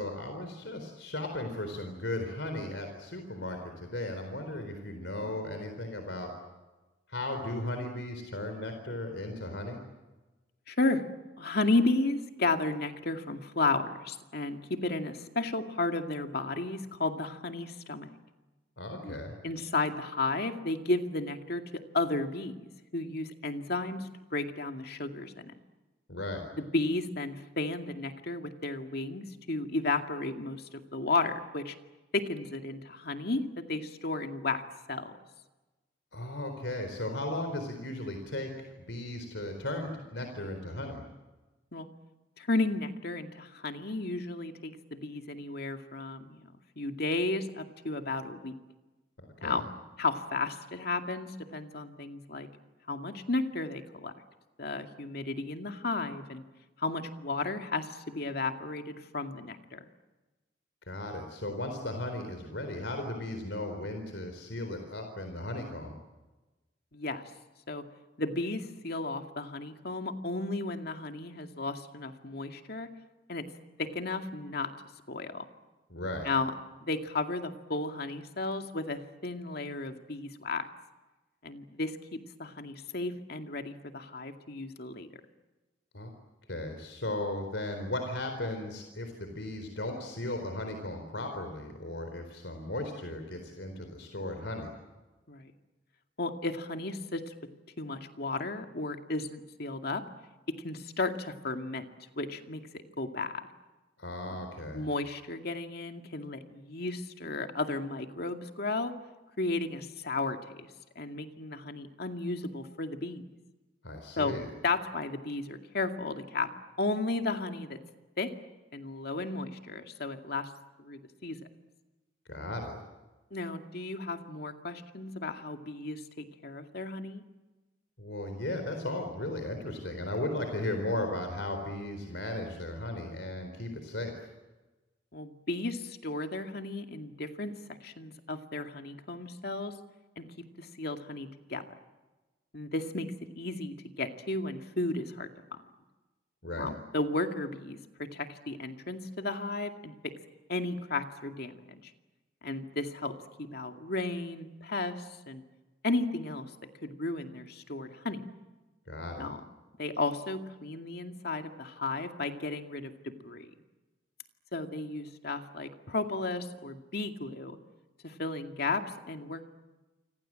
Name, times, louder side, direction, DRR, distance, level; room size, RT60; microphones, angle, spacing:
voice 1, 0.0-6.3 7.1-9.8 18.8-19.3 26.1-26.5 36.1-41.0 49.2-49.6 60.9-65.9 75.9-76.3 85.9-86.1 86.5-94.7 104.0-104.8 113.8-114.5 122.3-122.8 128.0-134.3 146.4-146.7 158.9-159.3, left 1 dB, 80° left, 5 dB, 4.2 m, -36 dB
voice 2, 10.7-11.1 11.4-18.1 19.0-19.2 19.4-21.6 21.9-22.7 22.9-25.5 26.5-31.7 32.1-34.6 34.9-35.2 41.7-41.9 42.4-46.5 46.8-48.5 49.4-49.6 50.0-52.5 52.9-54.1 54.6-56.4 56.8-59.9 66.9-67.3 67.7-67.8 68.2-72.9 73.3-73.4 73.8-74.7 75.1-75.5 76.2-76.5 76.8-80.7 81.4-85.1 95.3-95.5 96.2-97.3 97.8-100.0 100.6-101.9 102.2-102.6 103.0-103.5 104.3-104.4 104.7-108.9 109.4-110.7 111.0-113.3 114.2-114.3 114.6-116.5 116.8-117.8 118.2-118.3 118.7-120.5 120.8-121.4 123.3-127.2 135.1-137.5 137.8-139.7 140.2-140.3 140.6-141.6 142.5-145.3 146.6-150.1 150.5-151.8 152.4-153.1 153.4-155.4 155.8-156.5 156.8-158.2 159.2-159.4 159.8-163.5 164.5-167.6 168.0-169.4, left 2 dB, 60° left, 6 dB, 2.3 m, -33 dB
29.0 x 25.5 x 7.7 m, 1.1 s
head